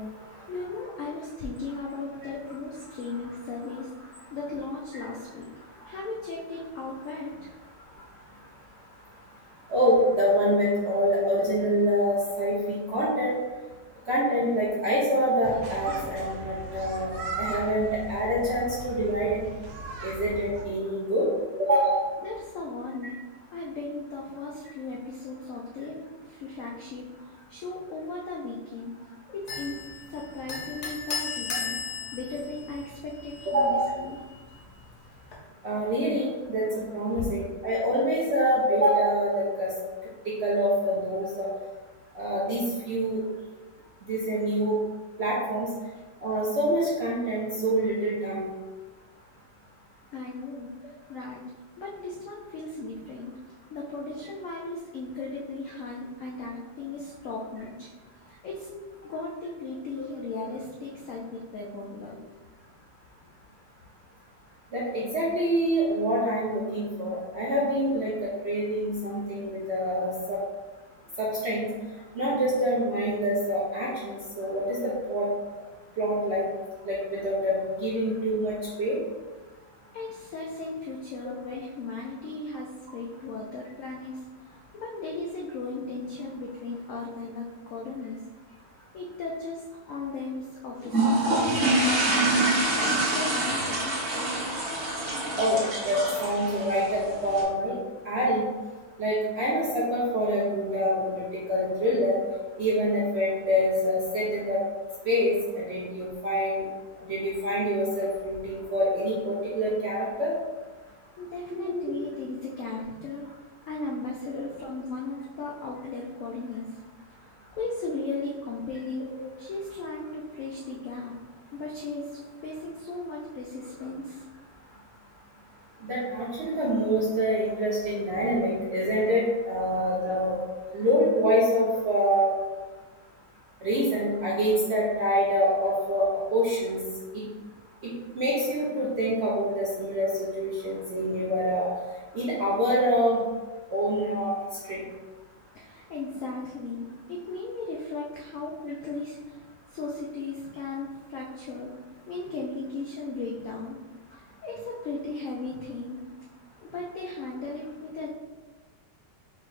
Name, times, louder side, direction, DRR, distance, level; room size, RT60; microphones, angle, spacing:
voice 1, 0.5-3.9 4.3-5.5 5.8-7.5 22.2-23.1 23.5-26.0 26.3-27.1 27.5-28.9 29.3-29.8 30.1-31.8 32.1-34.2 37.2-37.3 50.1-50.7 51.1-51.5 51.8-53.3 53.7-57.9 58.3-62.2 79.9-84.2 84.5-88.2 88.9-91.4 91.8-94.0 111.2-113.2 113.7-116.7 117.5-119.1 119.4-121.1 121.5-124.2 145.5-149.4 149.7-151.7 152.1-153.8 154.4-156.0 156.6-158.1, left 3 dB, 80° left, -1 dB, 0.7 m, -36 dB
voice 2, 9.7-13.3 14.1-17.1 17.4-19.4 20.0-21.3 21.6-22.0 33.4-33.9 35.6-36.6 36.9-39.7 40.3-41.5 42.1-43.2 44.1-44.8 45.2-45.7 46.2-48.5 64.7-70.4 71.2-71.7 72.2-75.3 76.0-76.4 76.8-79.0 95.4-97.7 98.1-98.4 99.0-102.2 102.6-104.6 105.1-106.6 107.1-110.3 111.9-112.0 125.8-130.4 130.7-132.3 133.6-136.8 137.1-137.2 138.1-141.7 142.1-143.2 143.7-144.3 144.7-144.8, equal, 60° right, -6 dB, 0.7 m, -26 dB
sound 1, 15.4-20.7, right 3 dB, 80° right, 1.3 m, -38 dB
sound 2, 29.5-35.4, left 5 dB, 50° left, 1.0 m, -37 dB
sound 3, 90.9-97.4, right 2 dB, 40° right, 1.0 m, -26 dB
4.5 x 2.5 x 3.1 m, 1.2 s
omnidirectional pair, 1.9 m